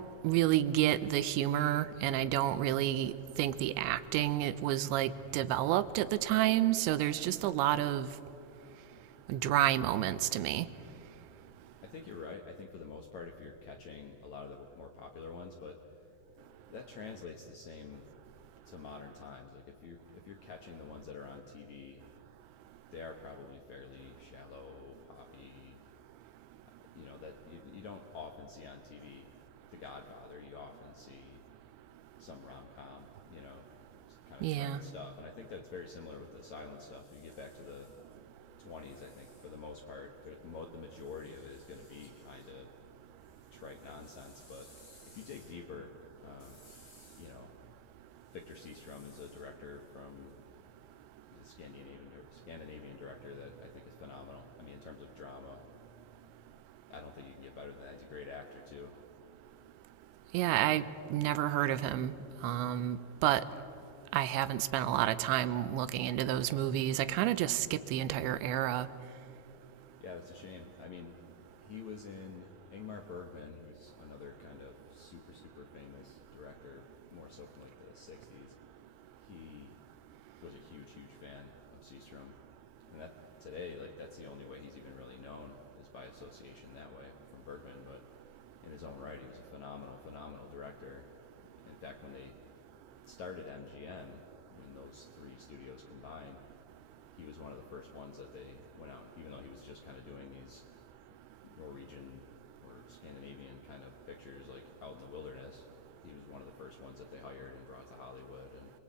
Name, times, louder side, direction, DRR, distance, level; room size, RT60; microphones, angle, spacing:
voice 1, 0.2-8.1 9.3-10.7 34.4-34.8 60.3-60.8 61.1-62.1 62.4-63.4 64.1-68.9, right 13 dB, 85° right, 14 dB, 3.1 m, -30 dB
voice 2, 11.8-15.8 16.7-18.1 18.7-22.0 22.9-25.8 27.0-29.4 29.7-31.4 32.2-33.7 34.0-38.0 38.6-42.7 43.5-44.7 45.1-46.0 46.2-46.6 47.2-47.5 48.3-50.4 51.3-55.7 56.9-59.0 70.0-71.3 71.6-78.5 79.2-79.8 80.4-82.4 82.8-83.1 83.4-88.3 88.6-91.1 91.7-92.3 93.0-94.3 94.5-96.4 97.1-100.6 101.4-102.2 102.6-105.7 106.0-108.7, left 5 dB, 70° left, 4 dB, 1.7 m, -48 dB
sound 1, 36.7-40.2 40.9-42.5 42.9-50.8, left 2 dB, 25° left, 4.2 m, -63 dB
28.0 x 21.5 x 8.6 m, 2.7 s
omnidirectional pair, 5.1 m